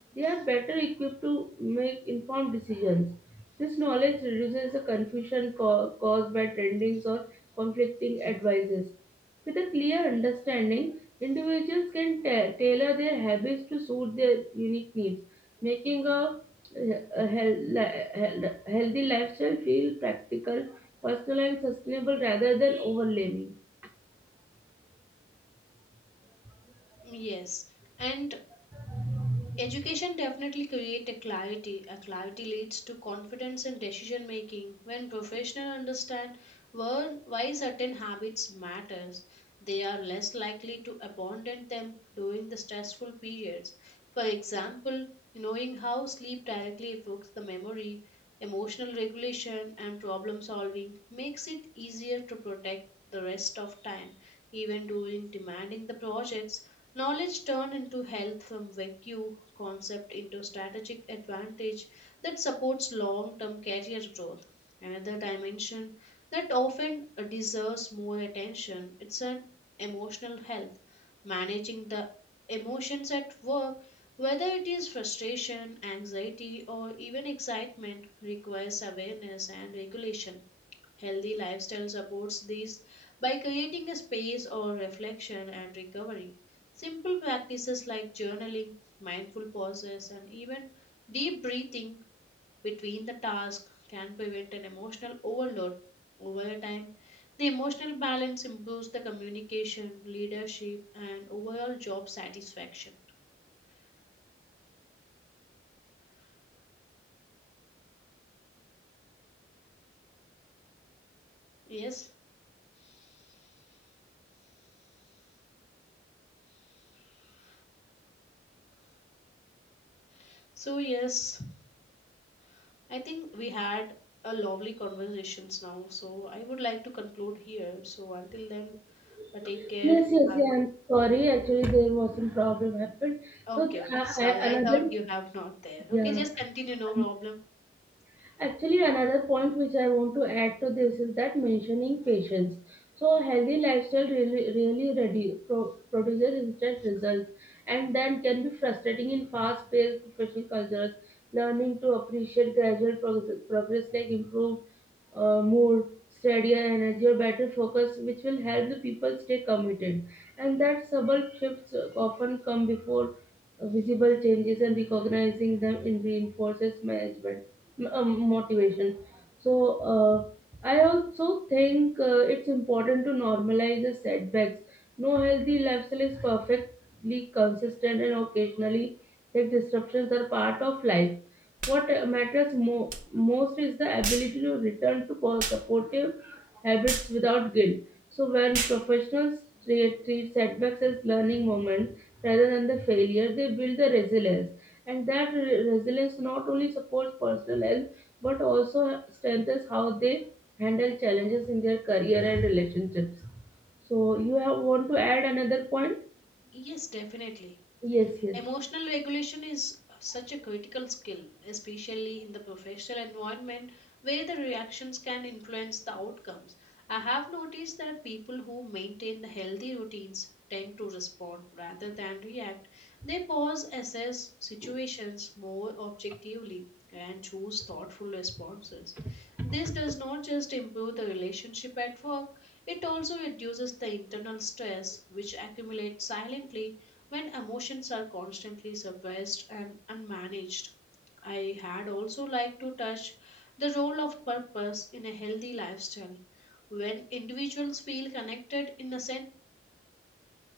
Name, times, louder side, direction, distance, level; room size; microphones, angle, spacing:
voice 1, 0.2-3.1 3.6-7.2 7.6-8.9 9.5-15.2 15.6-16.4 16.7-23.5 28.9-29.6 129.2-129.3 129.6-134.9 135.9-136.3 137.0-137.1 138.4-150.9 151.3-154.6 155.1-155.9 156.2-163.1 163.6-167.4 167.8-169.0 169.4-170.3 170.6-174.6 175.0-176.7 177.0-178.9 179.3-181.1 181.7-187.8 188.1-189.4 189.7-191.9 192.2-197.9 198.2-200.3 200.6-203.1 203.9-206.0 207.8-208.4 224.6-224.7 229.4-229.5, right 1 dB, 10° right, 0.3 m, -27 dB
voice 2, 27.0-27.6 28.0-28.4 29.6-45.0 45.3-48.0 48.4-52.8 53.1-64.3 64.8-69.4 69.8-72.1 72.5-80.4 81.0-86.3 86.8-88.7 89.0-90.7 91.1-92.0 92.6-93.6 93.9-95.7 96.2-103.0 111.7-112.1 112.8-113.1 117.2-117.6 120.1-121.4 122.5-122.6 122.9-123.9 124.2-128.7 129.0-130.0 130.3-130.4 133.5-137.4 206.5-207.6 208.3-226.6 226.9-240.7 241.2-249.2, left 1 dB, 35° left, 1.4 m, -36 dB
sound 1, 181.6-181.8 182.9-183.0 184.0-184.3 185.4-185.6 186.9-187.1 188.5-188.8, right 5 dB, 45° right, 0.8 m, -31 dB
6.0 x 5.7 x 3.0 m
head